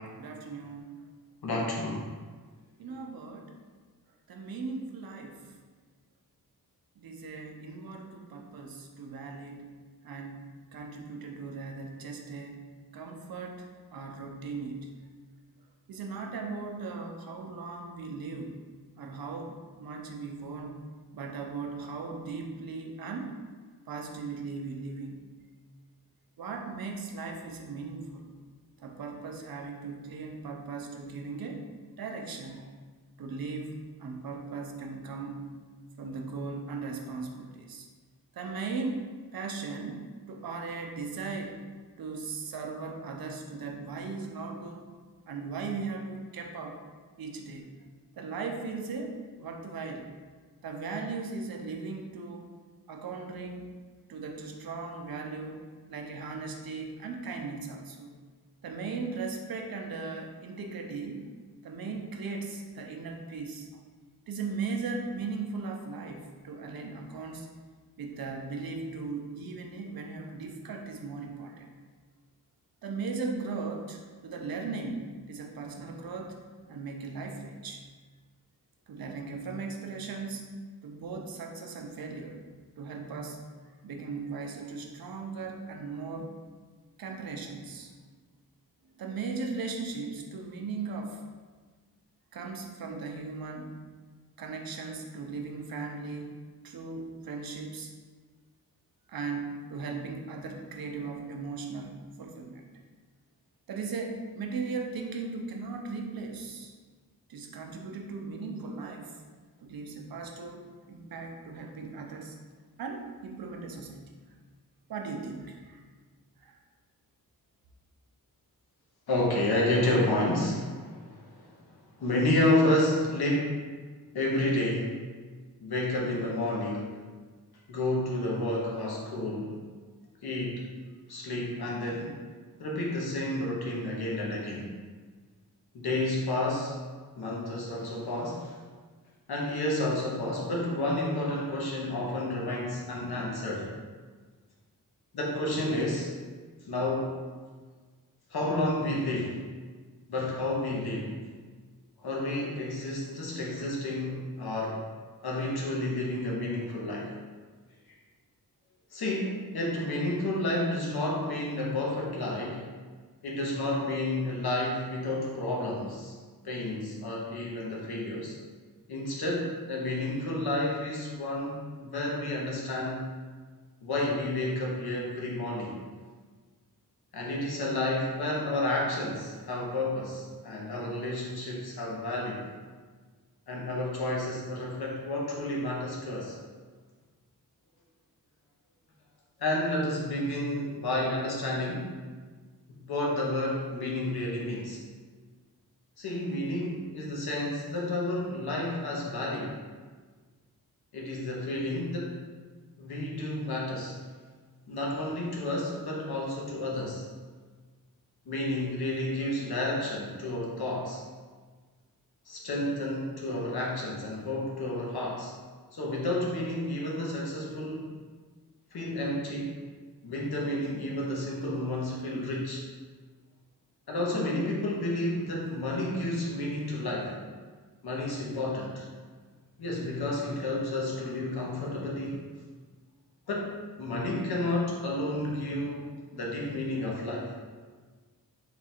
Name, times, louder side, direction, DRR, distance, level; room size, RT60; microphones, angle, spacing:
voice 1, 0.2-1.0 2.8-3.6 4.3-5.5 7.0-9.7 10.0-12.7 12.9-14.9 15.9-18.5 19.0-20.9 21.1-23.4 23.9-25.3 26.4-28.3 28.8-31.6 32.0-32.8 33.2-35.5 36.0-37.9 38.3-39.0 39.3-41.6 42.0-44.8 45.3-46.8 47.2-47.8 48.2-50.1 50.6-52.5 52.9-53.7 54.1-55.6 55.9-58.1 58.6-61.2 61.6-63.8 64.3-67.5 68.0-71.7 72.8-76.3 76.7-77.8 78.9-80.5 80.8-82.4 82.8-83.5 83.8-86.3 87.0-87.9 89.0-91.2 92.3-93.8 94.4-97.9 99.1-102.7 103.7-106.7 107.3-109.2 109.6-112.4 112.8-114.1 114.9-115.8 116.4-116.6, right 4 dB, 70° right, 3 dB, 0.6 m, -38 dB
voice 2, 1.4-2.0 119.1-121.5 122.0-123.6 124.1-125.0 125.6-126.9 127.7-129.6 130.2-130.6 131.1-132.1 132.6-134.7 135.7-136.8 137.2-138.5 139.3-143.7 145.1-146.1 146.6-147.1 148.3-149.4 150.1-151.1 152.0-154.8 155.2-157.1 158.9-162.6 163.2-166.2 166.4-168.3 168.9-173.0 173.8-175.7 177.1-182.4 183.5-186.4 189.4-191.9 192.9-194.8 196.0-199.5 200.9-202.1 202.8-203.9 204.7-207.0 208.3-211.0 212.3-215.3 215.7-217.9 218.7-219.5 220.0-222.7 223.9-227.2 227.8-228.9 229.6-232.1 233.3-233.5 233.8-235.8 236.1-237.3, left 1 dB, 85° left, -2 dB, 0.9 m, -30 dB
3.8 x 2.4 x 4.2 m, 1.4 s
wide cardioid pair, 125°, 37 cm